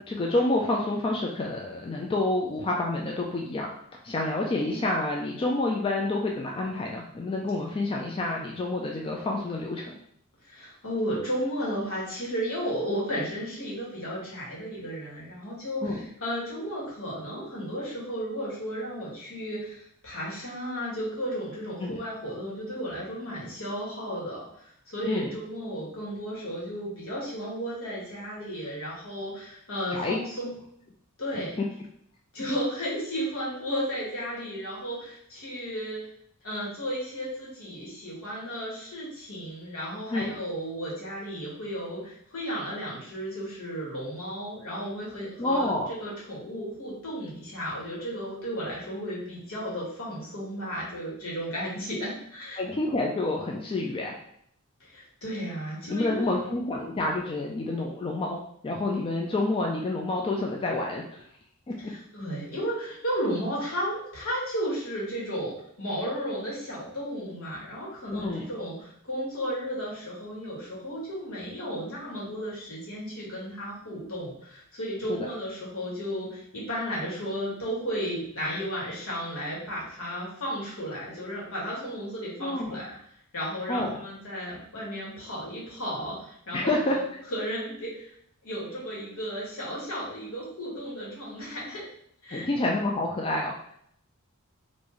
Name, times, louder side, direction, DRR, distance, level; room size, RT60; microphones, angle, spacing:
voice 1, 0.0-3.7 4.0-9.9 15.8-16.0 21.8-22.0 25.0-25.3 29.9-30.2 40.1-40.4 45.4-45.9 52.6-54.2 55.9-61.2 68.1-68.5 75.1-75.3 82.4-82.8 83.7-84.0 86.5-87.0 92.3-93.5, left 2 dB, 25° left, -1 dB, 0.3 m, -28 dB
voice 2, 10.4-30.5 31.2-31.6 32.3-36.1 36.4-52.6 54.8-56.3 61.8-83.0 83.3-88.1 88.4-91.9 92.2-92.5, equal, 70° left, -5 dB, 1.4 m, -34 dB
3.1 x 2.5 x 3.7 m, 0.69 s
head